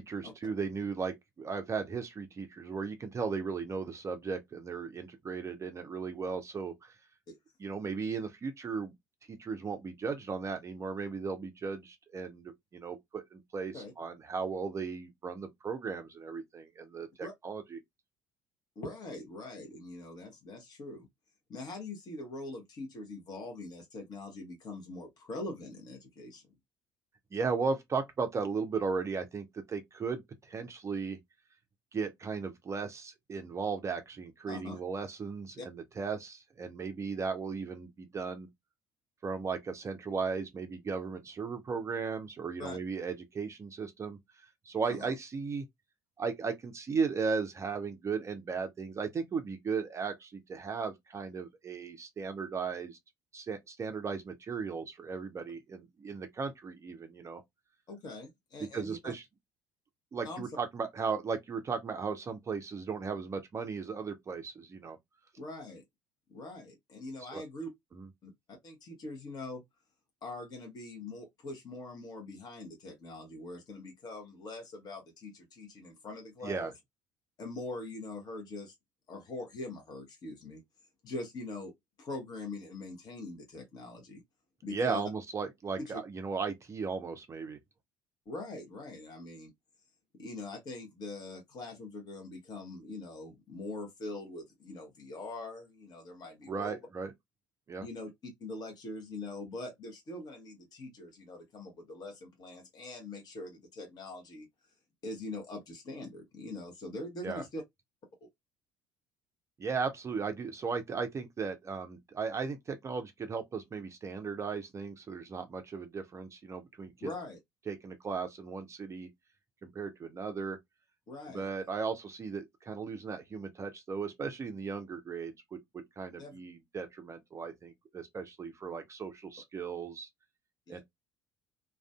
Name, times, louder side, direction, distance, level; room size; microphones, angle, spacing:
voice 1, 0.0-7.0 7.6-8.9 9.4-17.8 27.3-31.2 31.9-38.5 39.2-45.7 46.2-53.0 53.3-57.4 58.7-59.2 60.1-65.0 67.3-67.4 67.9-68.1 76.4-76.7 84.7-87.6 96.5-97.1 97.7-97.9 107.2-107.4 109.6-117.1 117.7-119.1 119.6-120.6 121.3-130.1 130.7-130.8, right 5 dB, 25° right, 0.4 m, -36 dB
voice 2, 18.8-21.1 21.5-26.4 34.5-34.8 35.6-35.7 42.6-42.8 44.8-45.1 57.9-59.1 60.2-60.5 65.4-65.8 66.3-67.7 68.2-68.3 68.6-69.6 70.2-76.7 77.4-78.7 79.1-80.6 81.0-81.7 82.0-84.2 84.6-85.1 85.8-86.0 88.3-89.5 90.2-96.8 97.8-104.5 105.0-107.6 117.0-117.4 121.1-121.5 126.2-126.4 130.7-130.8, left 2 dB, 35° left, 0.8 m, -43 dB
2.4 x 2.2 x 2.2 m
figure-of-eight pair, 55°, 12 cm